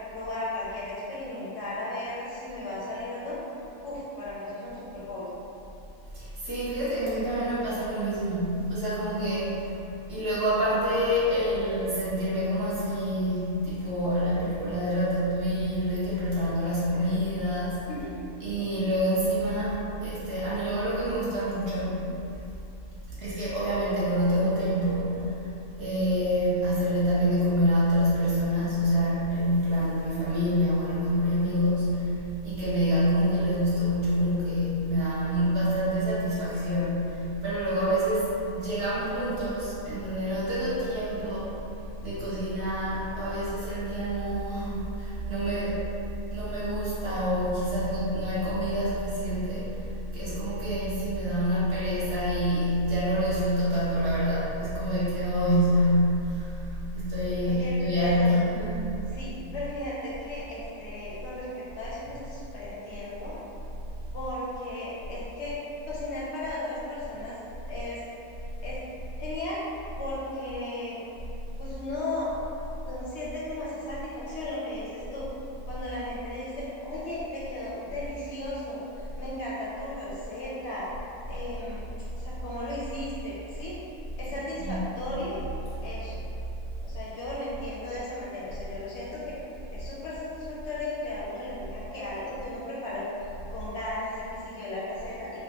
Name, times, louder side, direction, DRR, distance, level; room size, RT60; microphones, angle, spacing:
voice 1, 0.1-3.4 3.8-5.3 17.9-18.1 57.4-58.3 59.1-61.5 61.7-63.4 64.1-65.6 65.9-67.4 67.7-68.0 68.6-68.8 69.2-69.7 70.0-71.0 71.6-72.3 72.8-75.3 75.7-80.9 81.3-81.9 82.1-83.8 84.2-85.4 85.8-86.2 86.8-89.3 89.7-93.1 93.5-95.4, left 1 dB, 65° left, -7 dB, 0.8 m, -35 dB
voice 2, 6.1-9.7 10.1-18.0 18.4-22.0 23.1-25.2 25.8-32.1 32.4-41.5 42.0-45.8 46.3-56.0 56.3-58.8 84.6-84.8, equal, 55° right, -9 dB, 0.8 m, -27 dB
2.8 x 2.1 x 3.4 m, 2.9 s
omnidirectional pair, 1.4 m